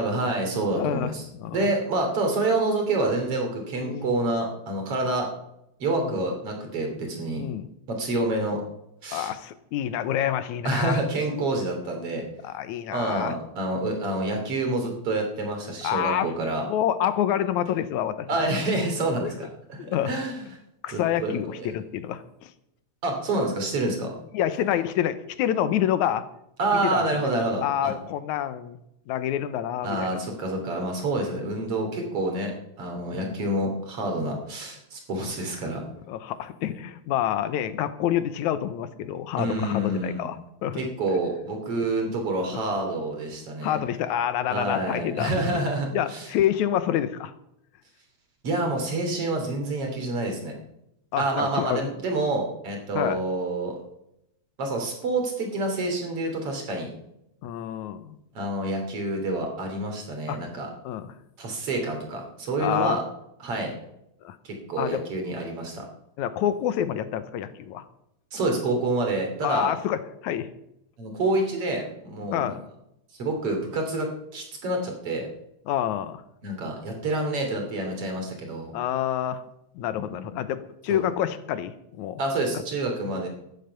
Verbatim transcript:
はい、そうだと思います。うん、で、まあ、ただそれを除けば全然僕健康な、あの、体弱くはなくて別に、うん。まあ、強めの ああ、すいいな、羨ましいな。健康児だったんで、ああ、いいな。まあ、あの、うあの野球もずっとやってましたし、小学校ああ、から。もう憧れの的ですわ、あ、私。えーそうなんですか。うん。草ずっとやっ野球をしてるってて。いうのが。あ、そうなんですか。してるんですか。いや、してない、してない。してるのを見るのが、見てああー、なるほど、たんですよ。なるほど。ああ、こんなん投げれるんだな、みたいああ、な。そっかそっか。まあそうですね。運動結構ね、あの、野球もハードなスポーツですから。はで、まあね、学校によって違うと思いますけど、うーハードかハードじゃないかん。は。結構僕のところハードでしたハードでしね。た。あらららら、大変だ。じゃあ、は青春はそれですか？い。いや、もう青春は全然野球じゃないですね。あ、あ、まあまあまあ、で、違う。でも、えっはい。と、まあそのスポーツ的な青春で言うと確かに、うん。あの、野球ではありましたね。なんあ、うか、ん。達成感とか、そういうのあは、はい、結構あ、じゃ野球にありました。あ、高校生までやったんですか、野球は？そうです、高校まで。たああ、すごい。だ、はい。あの高一であもう、すごく部活がきつくなっちゃって、あ、なんか、やってらんねえってなってやめちゃいましたけど、ああ、なるほど、なるほど。あ、じゃあ、中学はしっかり、あ、もう、そうです。部活。中学まで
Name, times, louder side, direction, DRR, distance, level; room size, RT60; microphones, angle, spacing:
voice 1, 0.0-1.2 1.5-5.3 5.8-7.4 7.9-8.6 9.0-9.3 10.6-12.2 12.9-16.6 18.3-19.8 20.1-20.4 20.9-21.7 23.0-24.1 26.6-27.9 29.8-35.8 39.4-40.3 40.8-43.8 44.5-46.3 48.4-50.6 51.2-53.8 54.6-56.9 58.4-60.7 61.4-63.0 63.4-63.7 64.4-65.9 68.3-69.7 71.0-72.6 73.2-75.3 76.4-78.7 79.9-80.3 80.9-81.1 82.2-83.3, right 2 dB, 50° right, 3 dB, 3.7 m, -28 dB
voice 2, 0.7-1.7 3.8-4.1 6.0-6.3 7.4-7.7 9.1-11.0 11.3-11.4 12.4-13.4 15.8-16.3 16.7-18.5 19.2-19.5 19.8-20.1 20.8-22.5 24.3-26.2 26.7-27.2 27.6-28.8 29.1-30.2 31.9-32.0 33.1-33.4 35.2-35.3 36.1-40.4 40.6-40.9 43.6-45.3 45.9-47.3 51.1-51.9 53.0-53.2 57.4-58.2 60.3-60.4 60.8-61.1 62.6-63.0 64.2-64.4 64.8-65.0 66.2-67.8 69.4-70.5 72.3-72.6 75.7-76.2 78.7-79.4 79.8-82.2 83.1-83.2, left 11 dB, 90° left, 12 dB, 2.3 m, -28 dB
13.0 x 10.5 x 5.7 m, 0.80 s
omnidirectional pair, 3.3 m